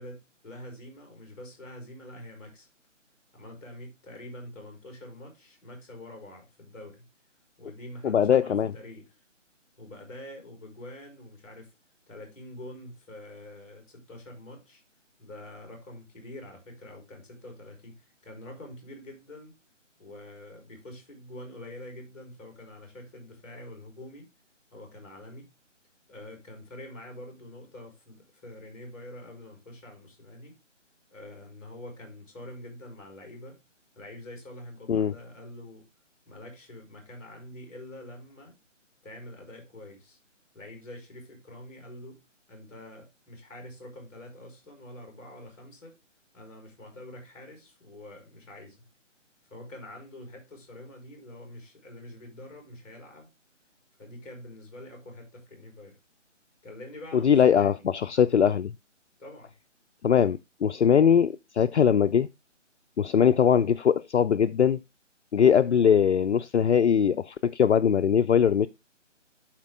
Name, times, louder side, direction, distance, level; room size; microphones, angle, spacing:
voice 1, 0.0-2.7 3.3-7.1 7.6-9.2 9.8-11.7 12.1-14.8 15.2-19.6 20.0-24.3 24.7-25.5 26.1-30.6 31.1-33.6 33.9-35.9 36.3-38.6 39.0-40.2 40.5-42.2 42.5-46.0 46.3-48.8 49.5-53.3 54.0-56.0 56.6-57.8 59.2-59.5, left 1 dB, 15° left, 3.9 m, -45 dB
voice 2, 8.0-8.7 34.9-35.1 57.1-58.7 60.0-62.3 63.0-64.8 65.3-68.7, left 8 dB, 65° left, 0.5 m, -21 dB
11.5 x 4.5 x 3.5 m
hypercardioid pair, 175°, 38 cm